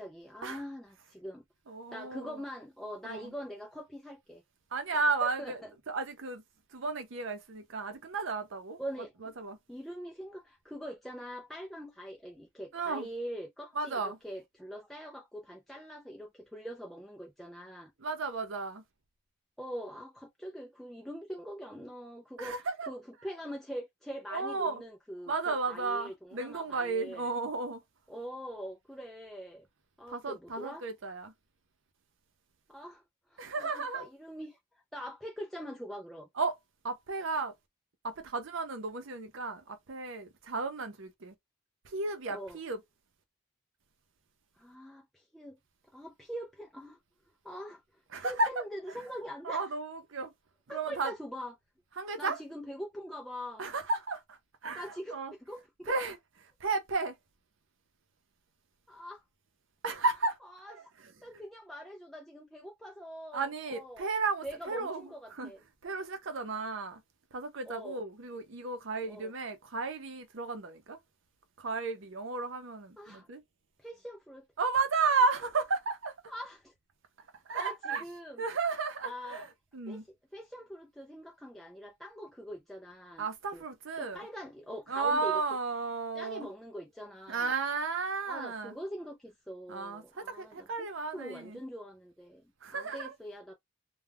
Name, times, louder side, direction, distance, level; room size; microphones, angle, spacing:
voice 1, 0.0-1.4 1.9-4.4 4.9-5.7 8.8-9.1 9.7-17.9 19.6-22.6 22.9-25.3 25.7-27.4 28.1-29.6 30.0-30.8 32.7-33.0 33.3-34.6 34.9-36.3 42.3-42.6 44.6-45.6 45.9-47.0 47.4-47.8 48.2-49.6 50.7-51.5 52.2-53.7 54.8-55.2 55.5-55.9 58.9-59.2 60.6-60.7 61.2-64.1 64.4-65.6 67.6-68.0 69.1-69.3 73.0-73.3 73.8-74.4 76.3-76.7 77.5-78.4 79.0-79.4 79.9-80.0 80.3-83.3 83.5-83.6 84.0-85.3 86.1-87.5 88.3-90.7 91.1-92.4 92.7-93.5, equal, ahead, 0.4 m, -43 dB
voice 2, 1.7-2.4 3.0-3.3 4.7-5.6 5.9-6.4 6.7-8.8 9.2-9.6 12.7-13.1 13.7-14.2 18.0-18.8 22.4-22.9 24.3-24.8 25.3-27.8 30.1-31.3 33.4-34.1 36.3-36.6 36.8-37.5 38.0-41.3 41.8-42.8 48.1-48.5 48.9-49.1 49.4-50.3 50.7-51.1 52.0-52.4 53.6-55.3 55.9-57.2 59.8-60.4 60.7-61.4 63.3-65.5 65.8-67.0 67.3-71.0 71.6-73.4 74.6-76.1 77.5-78.0 78.4-80.0 83.2-84.3 84.9-86.5 87.3-88.7 89.7-91.6 92.6-93.1, right 4 dB, 60° right, 0.6 m, -34 dB
2.3 x 2.1 x 3.3 m
head